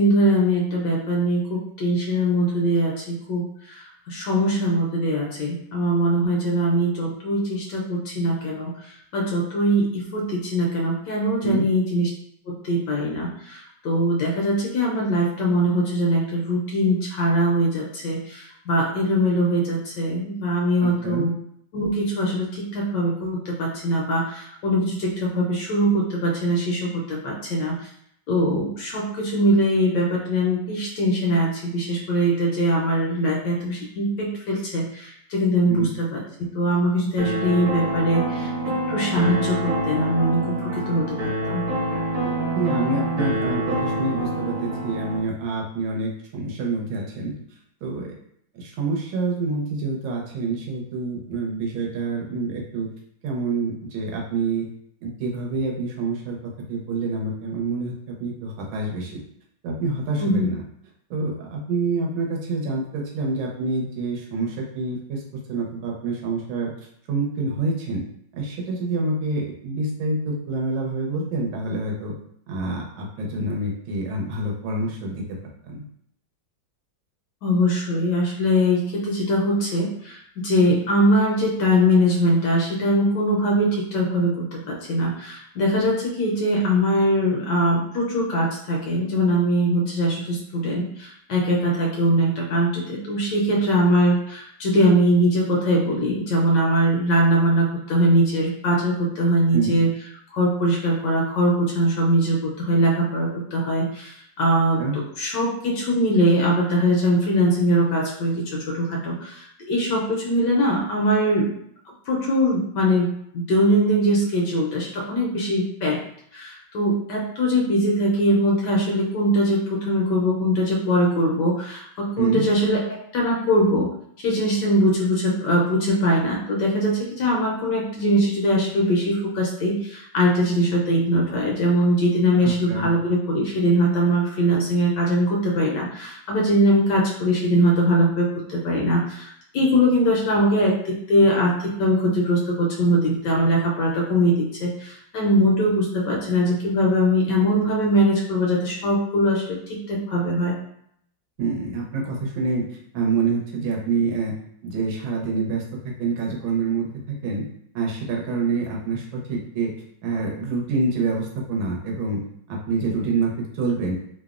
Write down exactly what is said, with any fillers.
দিন ধরে আমি একটা ব্যাপার নিয়ে খুব টেনশনের মধ্য দিয়ে আছি। খুব সমস্যার মধ্য দিয়ে আছি। আমার মনে হয় যেন আমি যতই চেষ্টা করছি না কেন বা যতই এফোর্ট দিচ্ছি না কেন, কেন হুম, জানি এই জিনিসটা করতেই পারি না। তো দেখা যাচ্ছে কি আমার লাইফটা মনে হচ্ছে যেন একটা রুটিন ছাড়া হয়ে যাচ্ছে বা এলোমেলো হয়ে যাচ্ছে বা আমি হয়তো আচ্ছা। কোনো কিছু আসলে ঠিকঠাকভাবে করতে পারছি না বা কোনো কিছু ঠিকঠাকভাবে শুরু করতে পারছি না, শেষও করতে পারছি না। তো সবকিছু মিলে এই ব্যাপারটা নিয়ে আমি বেশ টেনশনে আছি। বিশেষ করে এটা যে আমার লাইফে এত বেশি ইমপ্যাক্ট ফেলছে, এটা কিন্তু আমি হুম, বুঝতে পারছি। তো আমাকে যদি আসলে এই ব্যাপারে একটু সাহায্য করতেন, আমি অনেক উপকৃত হতে পারতাম। জি, আমি আপনার আ কথা শুনেই বুঝতে পারতেছি আমি আ আপনি অনেক সমস্যার মধ্যে আছেন। তো এ সমস্যার মধ্যে যেহেতু আছেন সেহেতু আ বিষয়টা উম একটু কেমন যে আপনি যেভাবে আপনি সমস্যার কথাটি বললেন আমাকে, আমার মনে হচ্ছে আপনি একটু হতাশ বেশি। তো আপনি হতাশ হুম, হবেন না। তো আপনি আপনার কাছে জানতে চাচ্ছিলাম যে আপনি যে সমস্যাটি ফেস করছেন অথবা আপনি সমস্যার সম্মুখীন হয়েছেন, আ সেটা যদি আমাকে বিস্তারিত খোলামেলাভাবে বলতেন তাহলে হয়তো আ আপনার জন্য আমি একটি আ ভালো পরামর্শ দিতে পারতাম। অবশ্যই। আসলে এই ক্ষেত্রে যেটা হচ্ছে যে, আমার যে টাইম ম্যানেজমেন্টটা সেটা আমি কোনোভাবেই ঠিকঠাকভাবে করতে পারছি না। দেখা যাচ্ছে কি যে, আমার আ প্রচুর কাজ থাকে। যেমন আমি হচ্ছে যে আসলে স্টুডেন্ট। একা, একা থাকি অন্য একটা কান্ট্রিতে। তো সেই ক্ষেত্রে আমার যদি আমি নিজের কথাই বলি, যেমন আমার রান্না-বান্না করতে হয় নিজের, বাজার করতে হয় হুম, নিজের, ঘর পরিষ্কার করা, ঘর গোছানো সব নিজের করতে হয়, লেখাপড়া করতে হয়। আ আচ্ছা। তো সবকিছু মিলে আবার দেখা যাচ্ছে আমি ফ্রিল্যান্সিং এরও কাজ করি কিছু ছোটখাটো। তো এই সবকিছু মিলে না আমার আ প্রচুর মানে দৈনন্দিন যে স্কেডিউলটা সেটা অনেক বেশি প্যাকড। তো এত যে বিজি থাকি এর মধ্যে আসলে কোনটা যে প্রথম এ করব, কোনটা যে পরে করব বা হুম, কোনটা যে আসলে একটানা করব সেই জিনিসটা আমি বুঝে, বুঝে আ বুঝে পাই না। তো দেখা যাচ্ছে কি যে আমার কোনো একটা জিনিসে যদি আসলে বেশি ফোকাস দেই আরেকটা জিনিস হয়তো ইগনোরড হয়। যেমন যেদিন আমি আসলে আচ্ছা। ভালো করে করি, সেদিন হয়তো আমার ফ্রিল্যান্সিং এর কাজ আমি করতে পারি না। আবার যেদিন আমি কাজ করি, সেদিন হয়তো ভালোভাবে করতে পারি না। তো এগুলো কিন্তু আসলে আমাকে একদিক দিয়ে আর্থিকভাবে ক্ষতিগ্রস্ত করছে, অন্যদিক দিয়ে আমার লেখাপড়াটা কমিয়ে দিচ্ছে। আমি মোটেও বুঝতে পারছি না যে কিভাবে আমি এমনভাবে ম্যানেজ করব যাতে সবগুলো আসলে ঠিকঠাকভাবে হয়। হুম, আপনার কথা শুনেই আ মনে হচ্ছে যে আপনি অ্যা যে সারাদিনে ব্যস্ত থাকেন, কাজকর্মের মধ্যে থাকেন, আ সেটার কারণে আপনার সঠিক যে অ্যা রুটিন যে ব্যবস্থাপনা এবং আপনি যে রুটিন মাফিক চলবেন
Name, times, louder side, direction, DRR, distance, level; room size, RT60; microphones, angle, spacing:
voice 1, 0.0-12.1 12.5-21.4 21.7-27.9 28.3-36.2 36.5-41.7 60.2-60.5 77.4-99.9 100.3-111.5 112.1-113.1 113.3-116.0 116.3-123.9 124.2-150.6, equal, 75° left, -2 dB, 1.1 m, -22 dB
voice 2, 20.8-21.3 35.7-35.9 42.1-47.3 47.8-48.1 48.5-52.9 53.2-54.7 55.0-56.4 56.7-59.2 59.6-60.6 61.1-65.2 65.5-66.7 67.1-68.0 68.4-72.1 72.5-75.2 75.7-75.8 99.5-99.8 104.8-105.0 122.2-122.4 132.4-132.9 151.4-152.6 152.9-154.3 154.6-155.6 156.0-157.4 157.7-159.7 160.0-162.2 162.5-164.0, right 3 dB, 90° right, -1 dB, 1.4 m, -26 dB
dark piano-loop in a-minor, 37.2-45.2, right 1 dB, 65° right, 1.1 m, -26 dB
3.3 x 2.0 x 2.3 m, 0.70 s
omnidirectional pair, 2.1 m